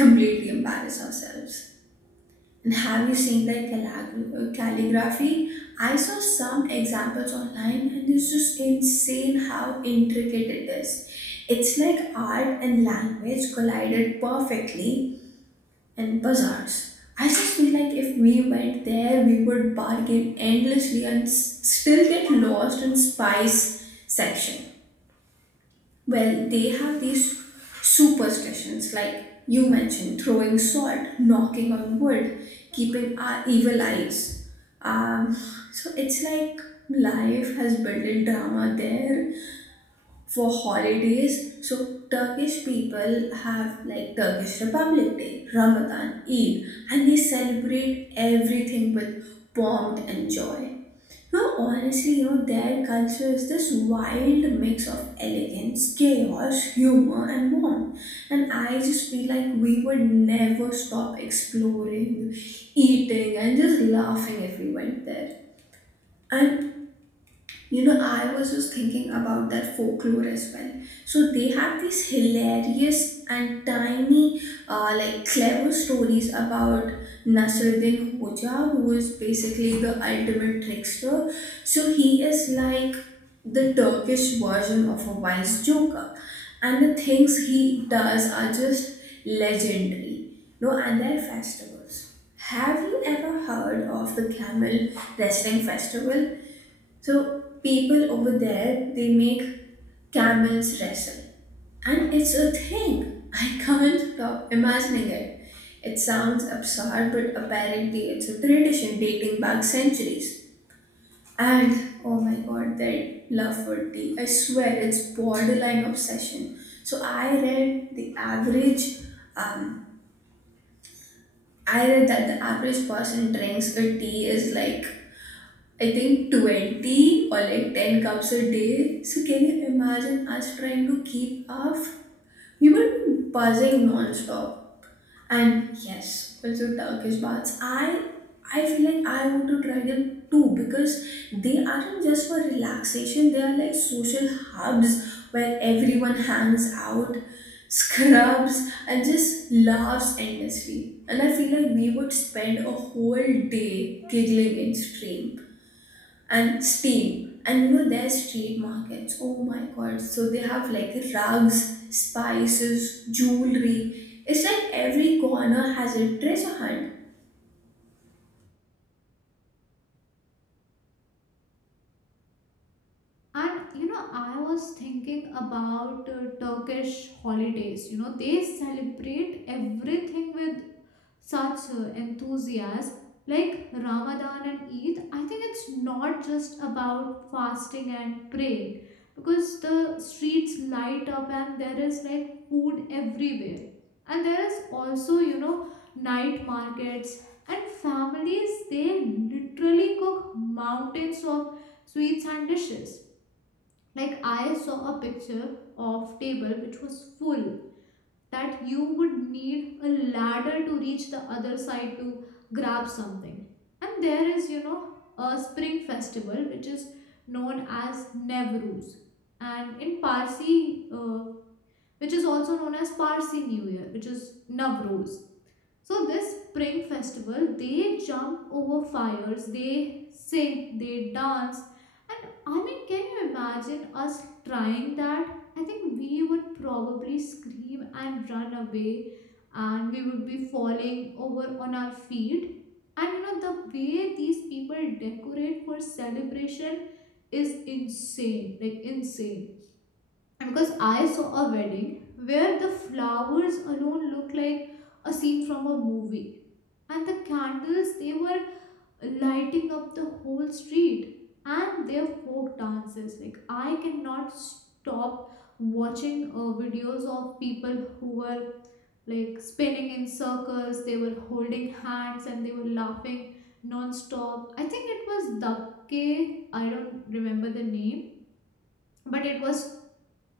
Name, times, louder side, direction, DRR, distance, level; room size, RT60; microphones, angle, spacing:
voice 1, 0.0-1.6 2.6-15.0 16.0-16.8 17.2-24.6 26.1-29.1 29.5-34.3 34.8-36.5 36.9-39.6 40.3-49.1 49.5-50.7 51.3-65.3 66.3-66.6 67.5-82.9 83.4-90.2 90.6-92.0 92.4-96.3 97.0-97.3 97.6-99.5 100.1-101.2 101.8-110.3 111.4-113.0 113.3-118.9 119.4-119.8 121.7-125.4 125.8-131.9 132.6-134.5 135.3-138.1 138.4-140.1 140.3-155.3 156.3-161.6 161.9-166.9, equal, 15° right, -1 dB, 0.4 m, -23 dB
voice 2, 173.3-180.6 181.3-182.8 183.3-183.5 183.7-187.1 187.3-188.7 189.2-192.2 192.5-193.6 194.1-195.6 196.0-201.4 201.9-202.9 204.0-205.5 205.8-207.5 208.3-212.2 212.5-213.4 213.8-214.8 215.2-216.8 217.3-218.8 219.4-221.3 222.0-225.1 225.9-226.2 226.5-229.9 230.3-231.6 232.1-234.1 234.5-235.2 235.7-237.3 237.5-239.0 239.5-242.4 243.0-246.8 247.3-249.5 250.4-251.9 252.2-254.5 255.0-256.2 256.9-258.4 259.0-261.0 261.4-264.5 264.8-265.1 265.6-268.4 269.1-269.3 269.6-273.2 273.6-274.4 274.7-275.6 275.9-278.0 279.1-279.6, left 2 dB, 80° left, 3 dB, 0.4 m, -29 dB
2.7 x 2.1 x 2.5 m, 0.80 s
head